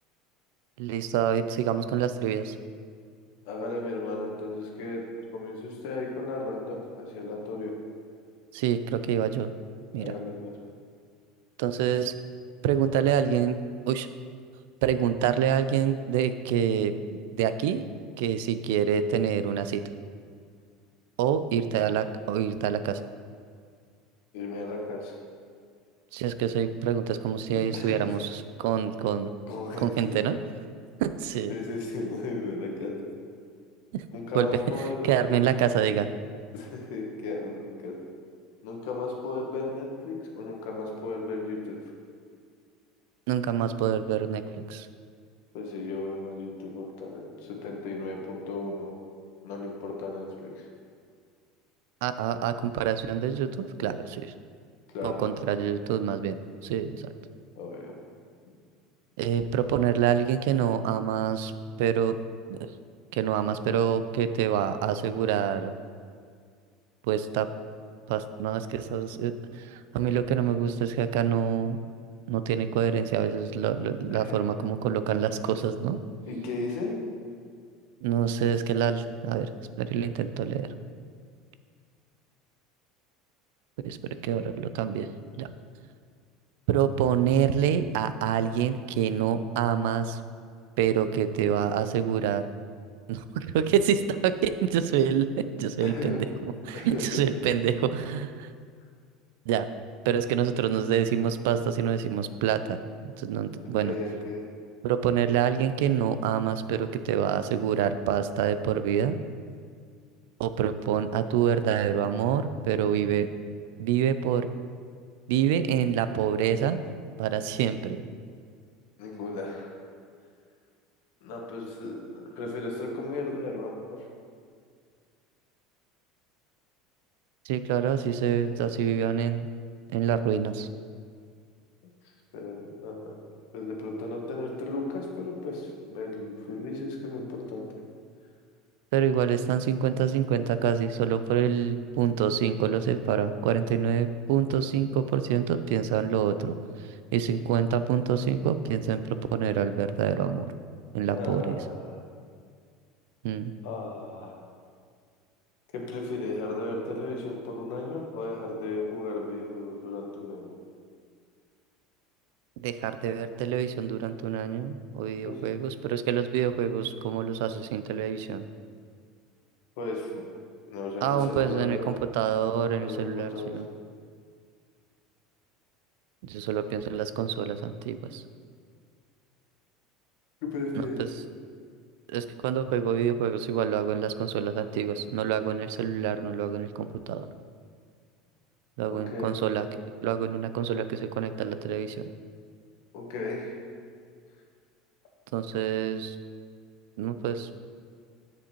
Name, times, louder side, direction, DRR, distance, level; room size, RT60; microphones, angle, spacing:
voice 1, 0.8-2.6 8.5-9.5 9.9-10.1 11.6-12.1 12.6-13.6 13.9-14.1 14.8-16.9 17.3-17.8 18.2-19.8 21.2-23.0 26.1-29.3 29.8-30.4 31.0-31.5 33.9-34.0 34.3-34.5 35.0-36.1 43.3-44.4 44.7-44.9 52.0-54.3 55.0-56.4 56.6-57.1 59.2-61.5 61.8-62.2 62.5-62.6 63.1-65.7 67.1-67.5 68.1-71.8 72.3-76.0 78.0-79.5 79.8-80.7 83.8-84.0 84.2-85.1 85.4-85.5 86.7-90.2 90.8-92.5 93.1-96.3 96.7-98.5 99.5-99.7 100.0-102.8 103.0-103.9 104.8-109.2 110.4-113.3 113.8-114.5 115.3-116.8 117.2-118.0 127.5-129.5 129.9-130.7 138.9-150.5 150.9-151.6 153.2-153.5 162.6-168.4 171.0-173.7 176.2-178.2 182.1-187.3 188.8-189.7 190.0-192.0 195.3-196.2 197.0-197.5, right 9 dB, 80° right, 12 dB, 0.3 m, -27 dB
voice 2, 3.4-5.0 5.3-7.7 10.0-10.5 24.3-25.1 27.7-28.0 29.5-30.2 31.5-33.1 34.1-35.4 36.5-38.0 38.6-41.8 45.5-48.9 49.4-50.7 54.9-55.3 57.5-57.9 74.3-74.4 76.3-77.0 95.8-96.2 96.7-97.2 103.8-104.4 119.0-119.8 121.2-124.1 128.4-128.6 132.3-133.1 133.5-137.7 151.1-152.0 153.6-154.4 155.7-160.6 165.2-165.4 169.8-170.2 170.7-172.0 172.8-173.8 180.4-181.0 188.9-189.3 192.9-193.6, left 3 dB, 75° left, 0 dB, 1.2 m, -35 dB
7.1 x 6.9 x 2.9 m, 2.1 s
supercardioid pair, 105°, 0 cm